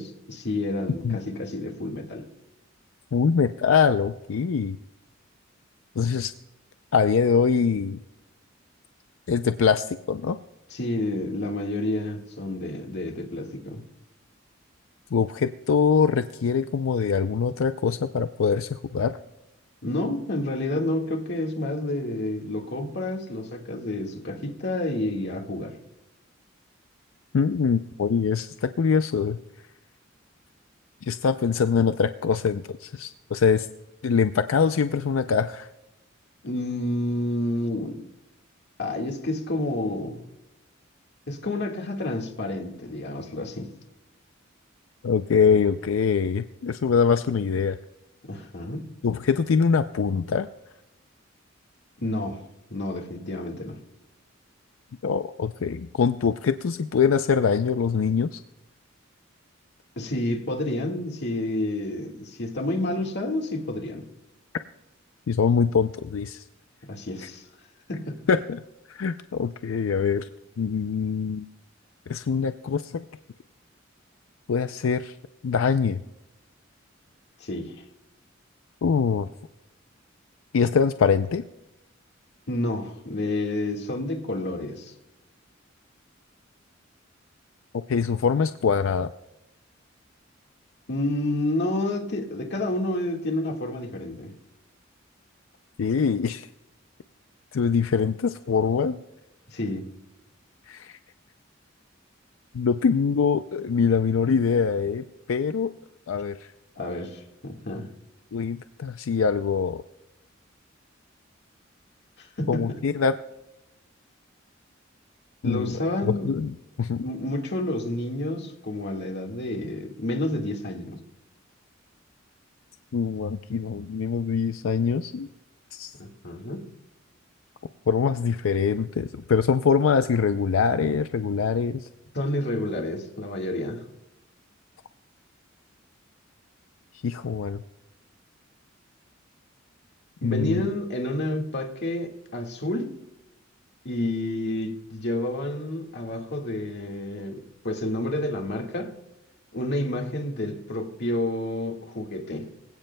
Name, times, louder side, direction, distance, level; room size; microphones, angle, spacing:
voice 1, 0.0-2.3 10.7-13.8 19.8-25.8 36.4-38.1 38.8-40.2 41.3-43.7 48.2-48.9 52.0-52.4 52.7-53.8 60.0-64.1 66.8-67.5 67.9-68.2 77.4-77.8 82.5-84.9 90.9-94.3 99.5-99.8 106.7-107.9 112.2-112.8 115.4-116.3 117.0-121.0 126.0-126.7 132.1-133.8 140.2-142.9 143.8-148.9 149.5-152.5, left 1 dB, 60° left, 1.7 m, -29 dB
voice 2, 3.1-4.8 6.0-6.3 6.9-8.0 9.3-10.4 15.1-19.2 27.3-29.4 31.0-33.7 34.0-35.7 45.0-47.8 49.0-50.5 55.0-58.4 65.3-66.4 68.3-68.6 68.9-70.3 70.6-71.5 72.1-73.0 74.5-75.1 75.4-76.0 78.8-79.3 80.5-81.4 87.9-89.1 95.8-96.5 97.5-99.0 100.7-101.0 102.5-105.7 106.1-106.4 108.3-109.8 112.5-113.2 115.4-115.7 116.0-116.5 116.8-117.0 122.9-125.3 125.7-125.9 127.9-131.9 137.0-137.6 140.2-140.7, left 6 dB, 90° left, 0.4 m, -23 dB
24.0 x 16.5 x 2.2 m
head